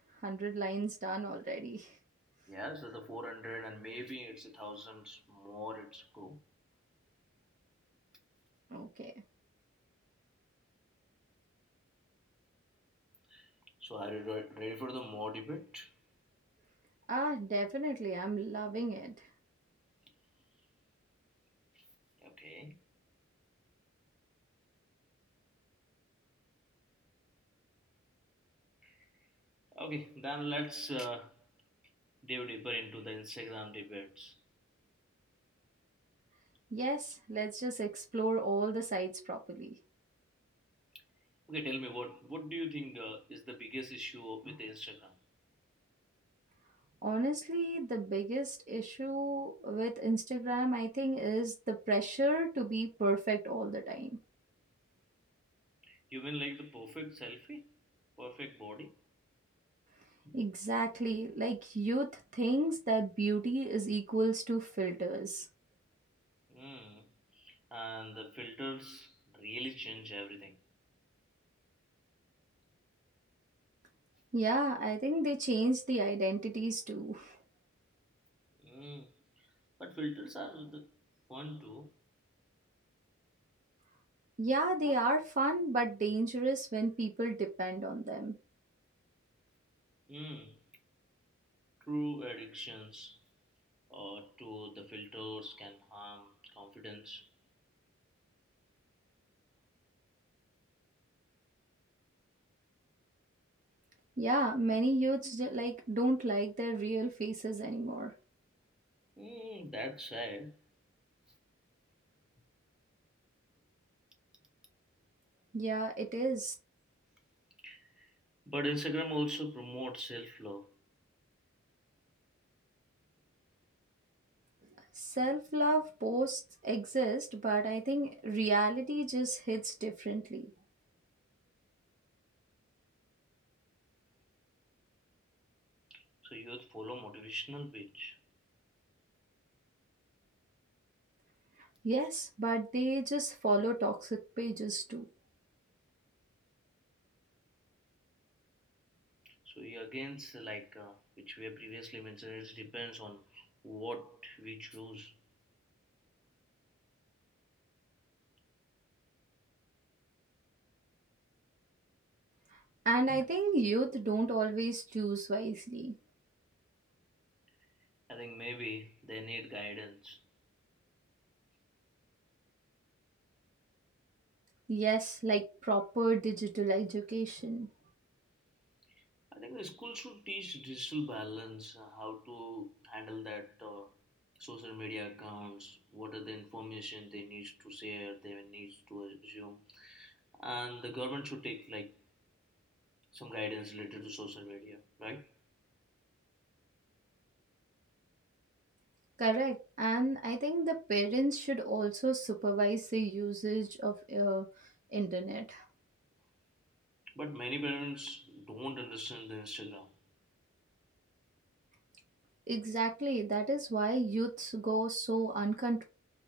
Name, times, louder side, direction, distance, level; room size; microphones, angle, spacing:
voice 1, 0.2-1.9 8.7-9.1 17.1-19.1 36.7-39.7 47.0-54.1 60.3-65.5 74.3-77.4 84.4-88.3 104.2-108.1 115.5-116.5 125.0-130.5 141.8-145.1 162.9-165.9 174.7-177.7 199.2-205.6 212.5-215.8, right 2 dB, 35° right, 0.5 m, -33 dB
voice 2, 2.5-6.4 13.3-13.5 13.8-15.9 21.7-21.8 22.2-22.8 28.8-29.0 29.7-31.4 32.2-34.4 41.5-45.1 55.9-57.7 58.2-58.9 60.2-60.3 66.5-67.1 67.3-70.6 78.6-79.1 79.8-80.9 81.3-81.9 84.8-85.0 90.1-90.6 91.9-93.2 93.9-97.3 105.2-105.5 109.2-110.6 117.6-118.1 118.5-120.7 135.9-138.2 149.5-155.1 168.1-170.2 179.3-183.9 184.4-190.1 190.4-192.0 193.1-195.3 207.2-209.9, equal, 5° right, 0.9 m, -42 dB
3.4 x 3.0 x 4.8 m
head